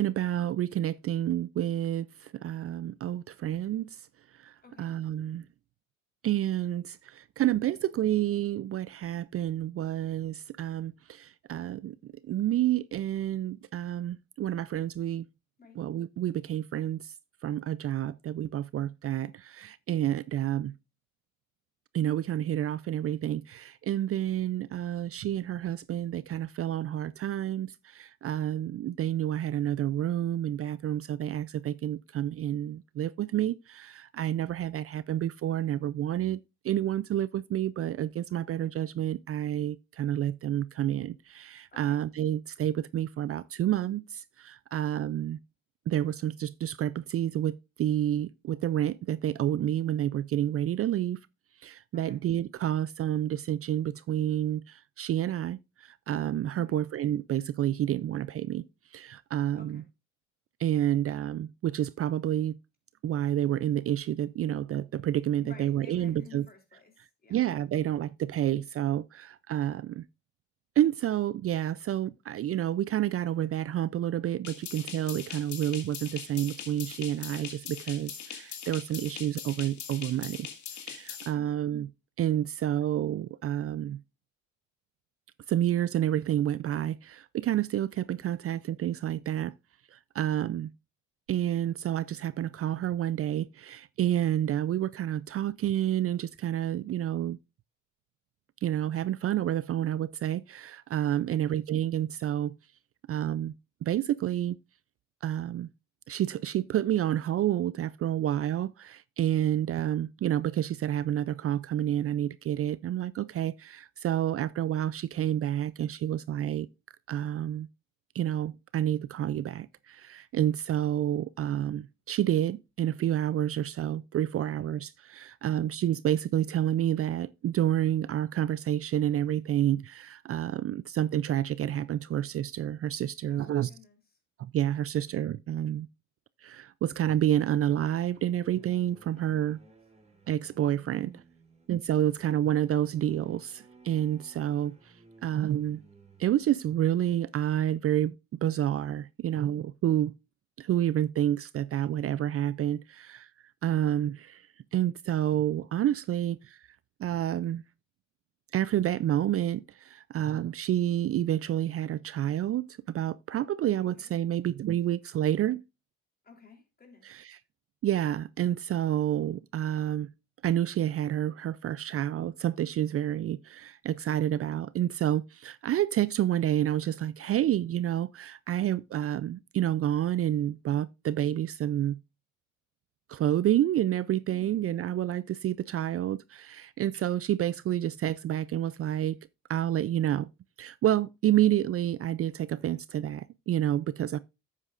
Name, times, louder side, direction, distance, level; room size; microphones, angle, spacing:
voice 1, 0.0-4.0 4.4-5.4 6.2-15.3 15.8-17.1 17.4-20.7 21.9-45.4 45.9-51.2 51.6-58.6 58.9-59.8 60.6-62.6 63.0-66.5 67.3-70.0 70.8-80.5 80.9-81.9 82.2-84.0 85.5-89.5 89.9-90.7 91.3-97.4 98.6-102.5 103.1-103.5 103.8-104.6 105.2-105.7 106.1-116.7 117.1-117.7 118.1-133.7 134.4-135.9 136.4-139.6 140.3-141.2 141.7-144.8 145.2-145.8 146.2-148.1 148.4-150.1 150.6-153.3 153.6-154.5 154.7-156.6 157.0-157.6 158.5-165.6 167.0-167.4 167.8-170.1 170.4-182.0 183.1-189.2 189.5-190.3 190.6-194.2, right 11 dB, 50° right, 0.4 m, -29 dB
voice 2, 4.6-4.9 15.6-15.8 41.7-42.0 51.9-52.2 56.6-56.9 59.5-59.9 65.4-67.4 81.3-81.6 101.2-101.4 133.3-134.0 139.1-139.7 142.0-142.3 164.0-164.1 166.2-167.2 184.3-184.6, left 5 dB, 30° left, 3.5 m, -53 dB
sound 1, 74.4-81.3, left 8 dB, 70° left, 1.9 m, -41 dB
sound 2, 137.8-146.6, right 4 dB, 20° right, 2.0 m, -57 dB
10.5 x 8.3 x 2.4 m
cardioid pair, 90°, 30 cm